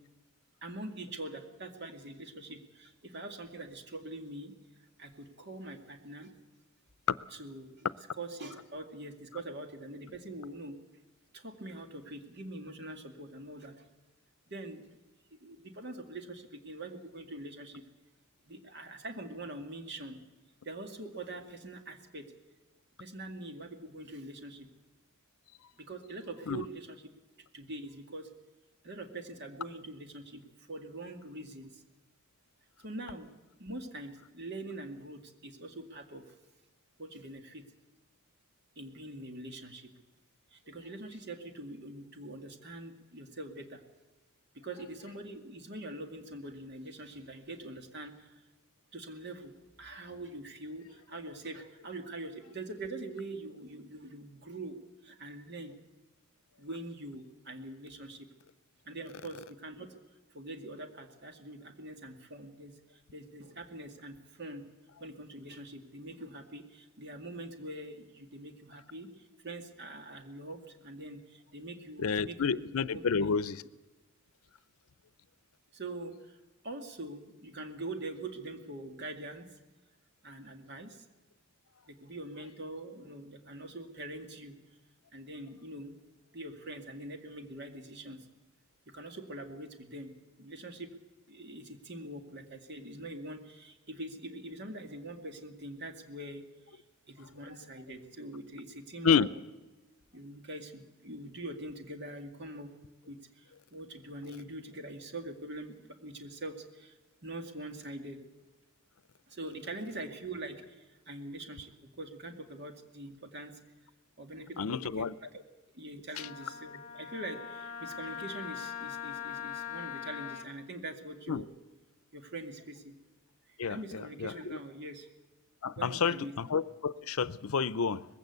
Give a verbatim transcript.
among each other. That's why there's a relationship. If I have something that is troubling me, I could call my partner to discuss it about yes, discuss about it, and then the person will know, talk me out of it, give me emotional support and all that. Then the importance of relationship again, why people go into relationship, the, aside from the one I mentioned, there are also other personal aspects, personal need why people go into relationship. Because a lot of failed relationship t- today is because a lot of persons are going into relationship for the wrong reasons. So now, most times, learning and growth is also part of what you benefit in being in a relationship. Because relationships help you to, to understand yourself better. Because it is somebody, it's when you're loving somebody in a relationship that you get to understand to some level how you feel, how yourself, how you carry yourself. There's, there's just a way you, you, you, you grow and learn when you are in a relationship. And then, of course, you cannot forget the other part that has to do with happiness and fun. There's, there's, there's happiness and fun when it comes to relationship. They make you happy. There are moments where you, they make you happy. Friends are, are loved, and then they make you. They Uh, it's, make not, it's not a bed of you. roses. So also you can go there, go to them for guidance and advice. They could be your mentor, you know, they can also parent you and then, you know, be your friends and then help you make the right decisions. You can also collaborate with them. Relationship is a teamwork, like I said. It's not a one if it's if, if it's something that is a one person thing, that's where it is one sided. So it, it's a teamwork. Hmm. You guys, you, you do your thing together. You come up with what to do, and then you do it together. You solve your problem with yourselves, not one-sided. So the challenges I feel like are in relationship. Of course, we can't talk about the importance or benefit of And not not talking about about yeah, challenges. So I feel like miscommunication is is, is, is is one of the challenges, and I think that's what your hmm. your friend is facing. That Yeah, yeah, yeah. miscommunication now, yes. I- I'm When sorry to when I'm sorry to cut you short before you go on.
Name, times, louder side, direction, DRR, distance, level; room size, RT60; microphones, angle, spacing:
voice 1, 0.6-4.5 5.0-6.3 7.4-7.9 8.2-10.8 11.3-13.8 14.5-14.8 15.4-17.8 18.5-20.2 20.7-22.3 23.0-24.7 25.8-27.0 27.5-28.3 28.8-30.4 30.7-31.8 32.8-33.3 33.6-36.2 37.0-37.6 38.8-39.9 40.5-43.8 44.6-48.3 48.9-49.5 49.8-54.8 55.0-55.7 56.6-58.3 58.9-59.9 60.3-62.7 63.1-64.6 65.0-69.1 69.4-72.6 72.9-73.5 75.7-76.4 76.6-79.5 80.2-81.0 81.9-84.5 85.1-86.0 86.3-88.2 88.9-90.1 90.4-90.9 91.3-96.4 96.7-96.8 97.1-99.3 100.1-102.7 103.1-107.0 107.2-108.2 109.3-111.7 112.0-113.6 114.2-115.1 115.3-115.4 115.7-121.5 122.1-122.9 123.7-125.1 125.8-126.3, right 2 dB, 50° right, 5 dB, 2.2 m, -43 dB
voice 2, 72.0-73.6 99.0-99.3 114.6-115.1 121.3-121.4 123.6-124.6 125.6-128.0, left 6 dB, 85° left, 18 dB, 0.6 m, -30 dB
Wind instrument woodwind instrument, 116.2-120.5, left 9 dB, 35° left, 1.5 m, -41 dB
20.0 x 16.0 x 8.2 m, 1.1 s
head